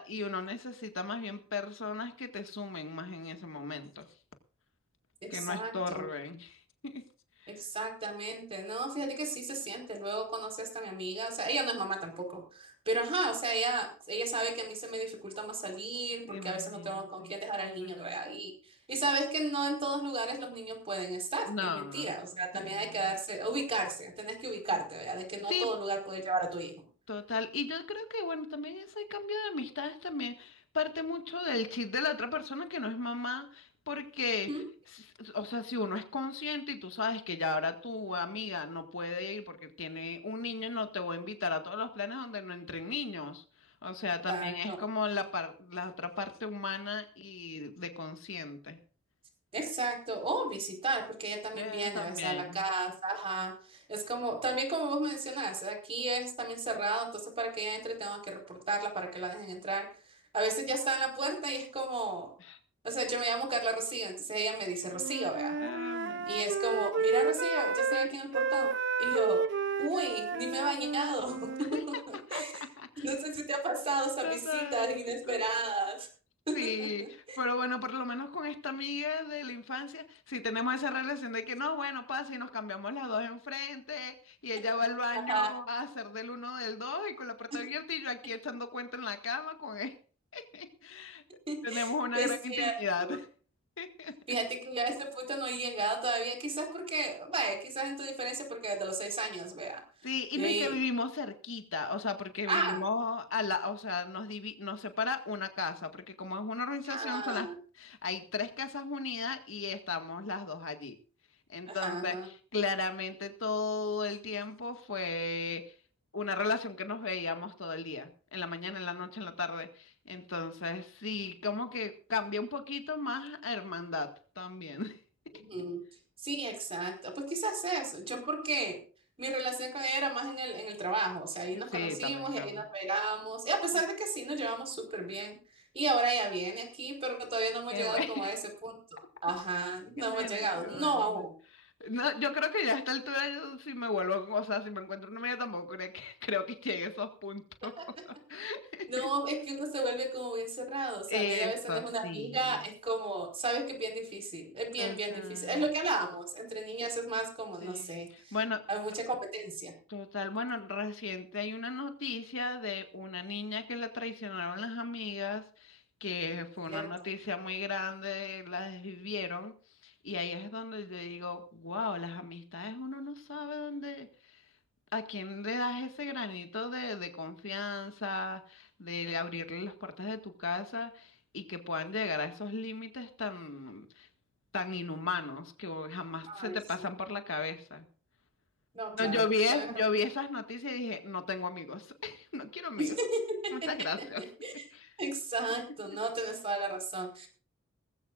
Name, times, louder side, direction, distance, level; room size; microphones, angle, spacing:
voice 1, 0.0-4.1 5.3-7.0 7.4-7.6 16.2-17.3 17.6-18.1 21.5-22.2 22.5-23.1 25.4-25.7 27.1-34.5 34.9-43.4 43.8-48.8 51.5-52.6 62.4-62.6 65.6-66.4 67.9-68.2 71.7-72.0 72.3-72.4 72.8-73.0 74.2-75.4 76.5-90.0 90.3-91.2 91.6-93.3 93.8-94.1 100.0-107.5 107.8-111.0 111.5-115.7 116.1-125.0 131.5-132.7 137.7-138.4 139.9-141.2 141.8-147.8 148.1-149.1 151.1-152.6 154.8-155.6 157.6-158.6 159.9-169.5 169.8-174.1 174.9-184.1 184.5-187.9 188.9-193.0 193.5-194.2 194.7-194.9, left 4 dB, 75° left, 1.9 m, -35 dB
voice 2, 5.2-6.0 7.5-18.5 18.9-26.8 34.5-34.6 44.3-44.8 49.5-59.9 60.3-62.3 62.8-65.6 66.3-69.4 69.8-72.7 73.0-76.1 76.5-77.4 85.1-85.5 87.5-87.6 91.5-92.7 93.0-93.2 94.3-99.8 100.3-100.8 102.5-102.8 106.9-107.5 111.7-112.3 125.3-125.8 126.2-128.8 129.2-135.4 135.7-138.4 138.6-138.8 139.2-141.3 147.8-147.9 148.9-158.4 158.7-159.7 166.7-166.9 186.3-186.5 188.7-189.2 189.5-189.7 192.8-193.5 194.2-194.5 195.0-197.3, right 2 dB, 30° right, 4.8 m, -34 dB
Wind instrument woodwind instrument, 64.9-71.7, right 5 dB, 60° right, 0.7 m, -31 dB
19.5 x 16.0 x 2.5 m
head